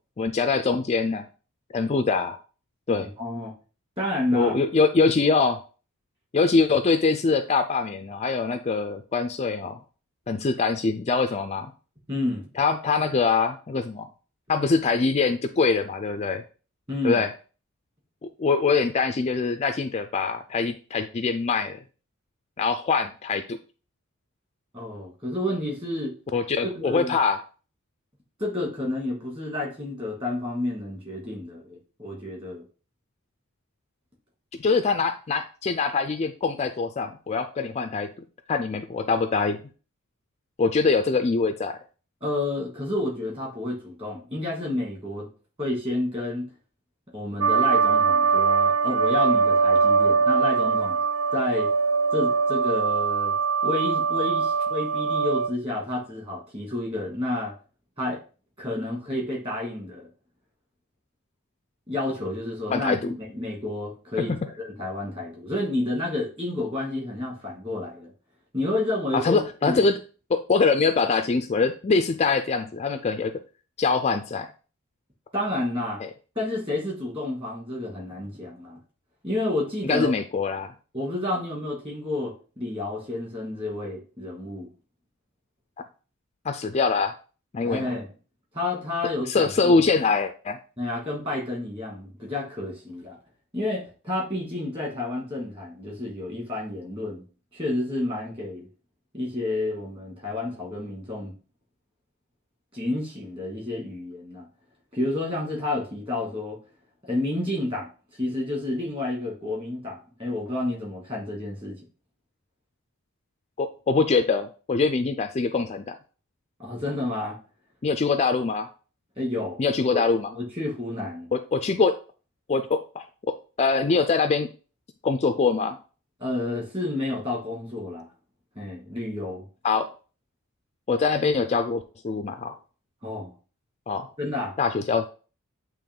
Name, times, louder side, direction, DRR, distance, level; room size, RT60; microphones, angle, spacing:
voice 1, 0.2-1.3 1.7-2.4 2.9-3.1 4.3-5.6 6.3-9.8 10.3-11.7 12.6-14.1 14.5-16.4 17.0-17.3 18.4-21.8 22.6-23.6 26.3-27.4 34.6-38.1 38.5-39.6 40.6-41.8 62.7-63.1 69.1-70.0 70.3-73.3 73.8-74.5 76.0-76.1 79.9-80.7 86.5-87.1 87.5-87.9 89.3-90.6 113.6-116.0 117.8-118.7 119.6-120.3 121.3-122.0 122.5-124.5 125.0-125.8 129.6-129.9 130.9-132.6 133.9-134.1 134.6-135.1, left 4 dB, 30° left, 8 dB, 0.3 m, -23 dB
voice 2, 3.0-3.5 4.0-4.5 12.1-12.5 16.9-17.3 24.7-26.1 26.6-27.2 28.4-32.6 42.2-45.3 45.6-46.5 47.1-51.0 51.3-51.7 52.1-53.3 53.6-57.5 58.0-58.2 58.6-60.1 61.9-68.1 68.5-69.8 75.3-76.0 76.4-78.8 79.2-80.1 80.9-84.7 87.6-88.1 88.5-89.9 90.8-93.2 93.5-97.2 97.5-98.7 99.1-101.3 102.7-104.5 104.9-106.6 107.0-111.8 116.6-117.4 119.2-119.6 120.3-121.3 126.2-128.1 128.6-129.5 133.0-133.3 134.2-134.5, left 2 dB, 25° right, -2 dB, 2.3 m, -30 dB
sound 1, 47.4-55.5, right 5 dB, 80° right, 0.7 m, -22 dB
8.6 x 3.0 x 3.7 m, 0.36 s
head